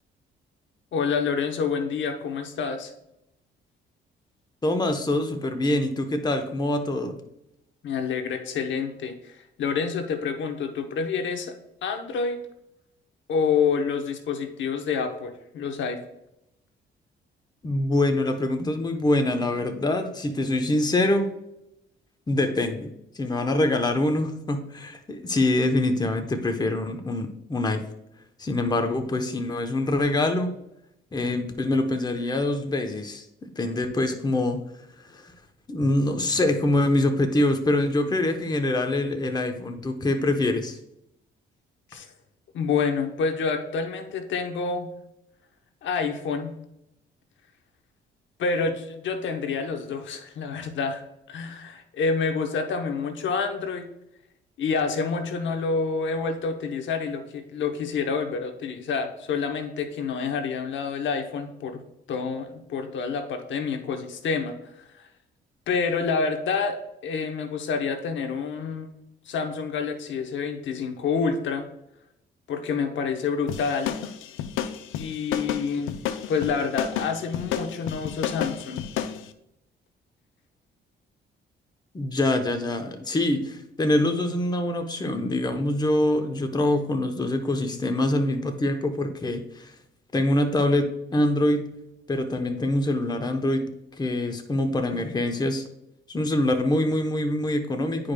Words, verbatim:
Hola Lorenzo, buen día, ¿cómo estás? Tomás, todo súper bien. ¿Y tú qué tal? ¿Cómo va todo? Me alegra, excelente. Lorenzo, te pregunto, ¿tú prefieres Android o los dispositivos de Apple, los iPhone? Bueno, la pregunta es muy buena, la verdad. Si te soy sincero, depende. Si me van a regalar uno, sí, definitivamente prefiero un, un, un iPhone. Sin embargo, pues si no es un regalo, eh, pues me lo pensaría dos veces. Depende, pues, como, no sé, como de mis objetivos, pero yo creería que en general el, el iPhone. ¿Tú qué prefieres? Bueno, pues yo actualmente tengo iPhone, pero yo yo tendría los dos, la verdad. Eh, me gusta también mucho Android y hace mucho no lo he vuelto a utilizar y lo, qui- lo quisiera volver a utilizar, solamente que no dejaría a un lado el iPhone por todo, por toda la parte de mi ecosistema. Pero la verdad, eh, me gustaría tener un Samsung Galaxy S veinticinco Ultra porque me parece brutal y pues la verdad hace mucho no uso Samsung. Ya, ya, ya. Sí, tener los dos es una buena opción. Digamos, yo, yo trabajo con los dos ecosistemas al mismo tiempo porque tengo una tablet Android, pero también tengo un celular Android que es como para emergencias. Es un celular muy, muy, muy, muy económico.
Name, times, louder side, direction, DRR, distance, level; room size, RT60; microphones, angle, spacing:
voice 1, 0.9-2.9 7.8-11.5 11.8-12.4 13.3-16.0 41.9-42.1 42.5-44.9 45.8-46.5 48.4-51.0 51.3-53.9 54.6-61.8 62.1-64.5 64.9-65.1 65.7-68.9 69.3-71.6 72.5-74.0 74.9-75.9 76.3-78.8, left 5 dB, 70° left, 6 dB, 0.8 m, -28 dB
voice 2, 4.6-7.2 17.6-21.3 22.3-27.8 28.4-30.5 31.1-34.6 35.1-35.3 35.7-40.8 81.9-89.7 90.1-91.7 92.1-93.7 94.0-95.6 96.1-98.1, left 1 dB, 20° left, 6 dB, 0.9 m, -25 dB
sound 1, 73.5-79.2, left 9 dB, 90° left, 0.5 m, -31 dB
10.5 x 5.0 x 2.2 m, 0.82 s
cardioid pair, 90°, 20 cm